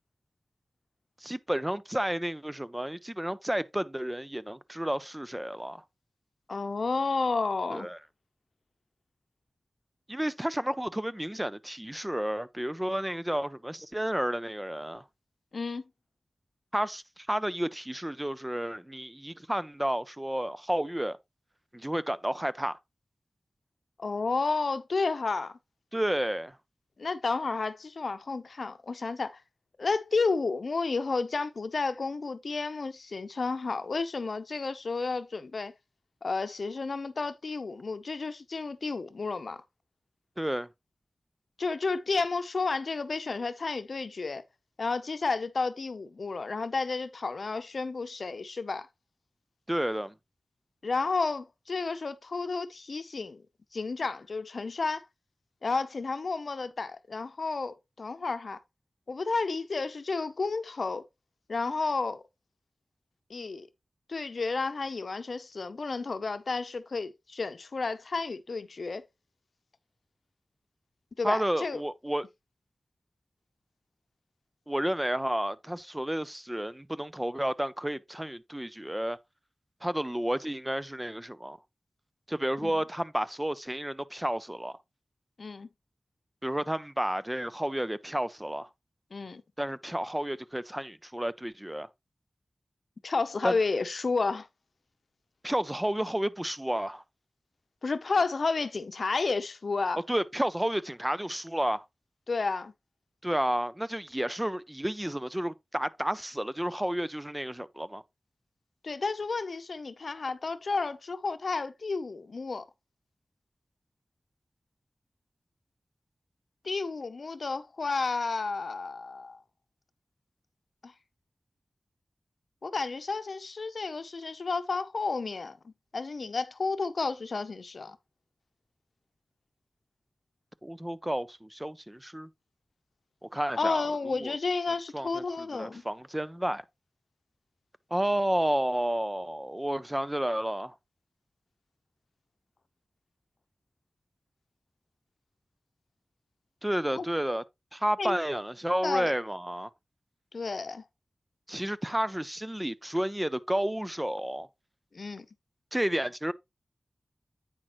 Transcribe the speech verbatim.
基本上再那个什么，基本上再笨的人也能知道是谁了。哦。对。因为它上面会有特别明显的提示，比如说那个叫什么仙儿的那个人，嗯，他他的一个提示就是你一看到说皓月，你就会感到害怕。哦，对哈。对。那等会儿哈，继续往后看，我想起来，那第五幕以后将不再公布 D M 行程好，为什么这个时候要准备呃形式？那么到第五幕，这就是进入第五幕了吗？对，就是就是 D M 说完这个被选出来参与对决，然后接下来就到第五幕了，然后大家就讨论要宣布谁是吧？对的。然后这个时候偷偷提醒警长就是陈山，然后请他默默的打，然后等会儿哈，我不太理解是这个公投，然后以对决让他已完成死人不能投票，但是可以选出来参与对决。对吧？他的、这个、我我我认为哈，他所谓的死人不能投票，但可以参与对决，他的逻辑应该是那个什么？就比如说他们把所有嫌疑人都票死了，嗯，比如说他们把这个皓月给票死了，嗯，但是票皓月就可以参与出来对决，票死皓月也输啊，票死皓月皓月不输啊。不是票死皓月警察也输啊！哦，对，票死皓月警察就输了。对啊，对啊，那就也是一个意思嘛，就是打打死了，就是皓月就是那个什么了吗？对，但是问题是，你看哈，到这儿了之后，他还有第五幕。第五幕的话，我感觉萧琴师这个事情是不是要放后面？还是你应该偷偷告诉萧琴师啊？偷偷告诉萧琴师，我看一下。哦，我觉得这应该是偷偷的。房间外。哦，我想起来了。对的，对的，他扮演了萧睿嘛。对。其实他是心理专业的高手。嗯。这一点其实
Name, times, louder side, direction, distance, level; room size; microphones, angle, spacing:
voice 1, 1.2-5.8 7.7-8.0 10.1-15.0 16.7-21.2 21.7-22.8 25.9-26.6 40.4-40.7 49.7-50.1 71.2-72.2 74.7-79.2 79.8-81.6 82.3-84.7 86.4-88.7 89.6-91.9 93.4-93.6 95.4-97.0 100.1-101.8 103.2-108.0 130.6-132.3 133.3-134.3 134.9-136.6 137.9-140.7 146.6-147.4 147.7-149.7 151.5-154.5 155.7-156.3, right 1 dB, 10° right, 0.5 m, -31 dB
voice 2, 6.5-7.9 15.5-15.8 24.0-25.5 27.0-29.4 29.8-35.7 36.2-39.6 41.6-44.4 44.8-48.9 50.8-53.4 53.7-55.0 55.6-58.6 59.1-61.0 61.5-62.2 63.3-63.7 64.1-69.0 71.2-71.8 82.6-82.8 85.4-85.7 89.1-89.4 93.0-94.5 97.8-100.0 102.3-102.7 108.8-112.6 116.6-119.4 120.8-120.9 122.6-128.0 133.6-135.8 146.9-147.1 148.0-148.2 148.8-149.1 150.3-150.8 154.9-155.3, left 4 dB, 75° left, 0.7 m, -31 dB
8.8 x 5.9 x 3.0 m
wide cardioid pair, 65°, 0 cm